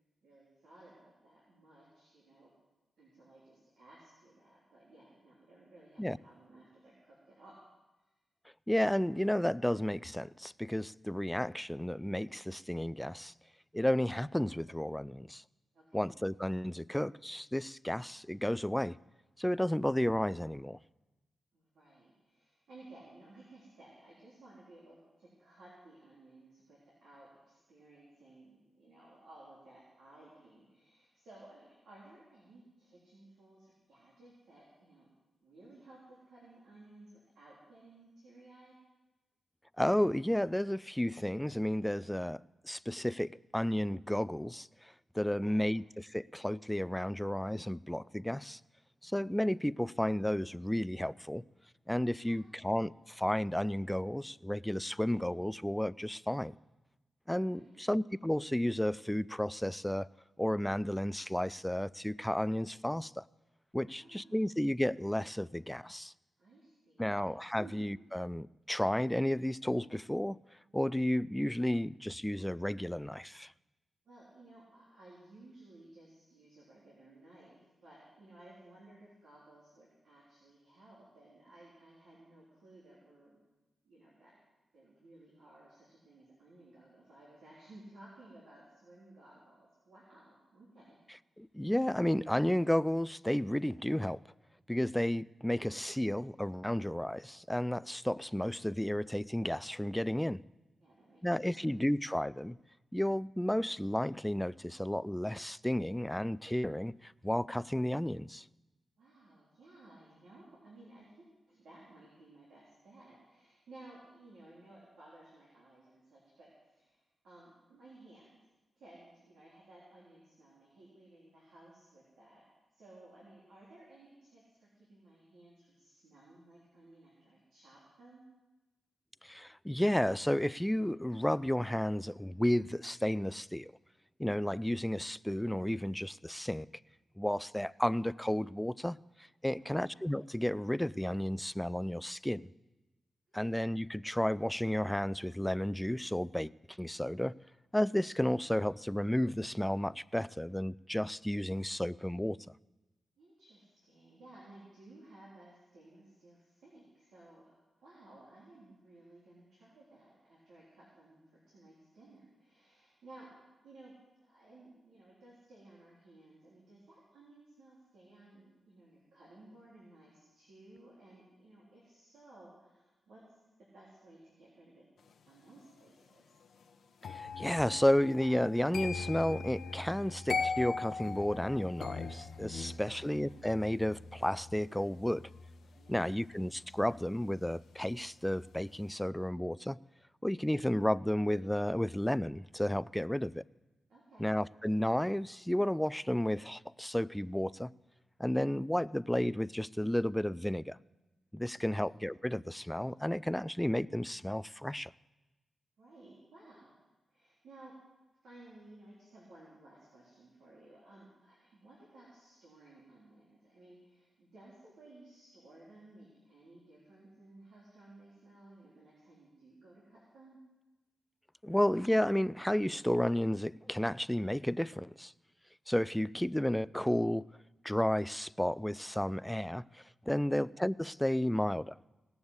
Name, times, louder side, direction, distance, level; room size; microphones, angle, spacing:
voice 1, 0.2-2.6 3.0-7.7 8.0-8.1 15.7-16.0 21.5-35.1 35.4-38.7 45.3-45.8 52.1-52.5 57.5-57.8 63.8-64.5 66.4-67.3 67.6-67.8 74.1-83.4 83.8-84.4 84.7-91.0 100.8-101.2 101.5-101.8 109.0-118.4 118.8-122.4 122.7-128.2 139.5-140.0 143.3-143.6 153.2-163.3 163.6-163.9 164.2-174.8 175.3-176.4 182.6-183.1 185.7-186.2 193.9-194.4 201.4-201.9 205.8-206.8 207.1-207.8 208.2-220.4, right 2 dB, 80° right, 3.6 m, -57 dB
voice 2, 8.7-13.3 13.7-15.4 15.9-19.0 19.4-20.8 39.8-48.6 49.0-51.4 51.9-56.6 57.3-60.1 60.4-63.2 63.7-66.1 67.0-70.4 70.7-73.5 91.4-94.2 94.7-100.4 101.2-102.6 102.9-108.4 129.2-133.7 134.2-136.7 137.2-139.0 139.4-142.5 143.3-146.5 146.8-147.3 147.7-152.4 177.0-185.3 185.9-189.8 190.2-193.4 194.2-197.7 198.2-200.8 201.3-204.9 221.4-225.1 225.7-227.2 227.6-231.9, left 1 dB, 5° left, 0.3 m, -32 dB
sound 1, 177.0-188.0 188.3-188.7, left 4 dB, 75° left, 0.9 m, -41 dB
18.0 x 7.0 x 8.1 m
supercardioid pair, 40°, 0 cm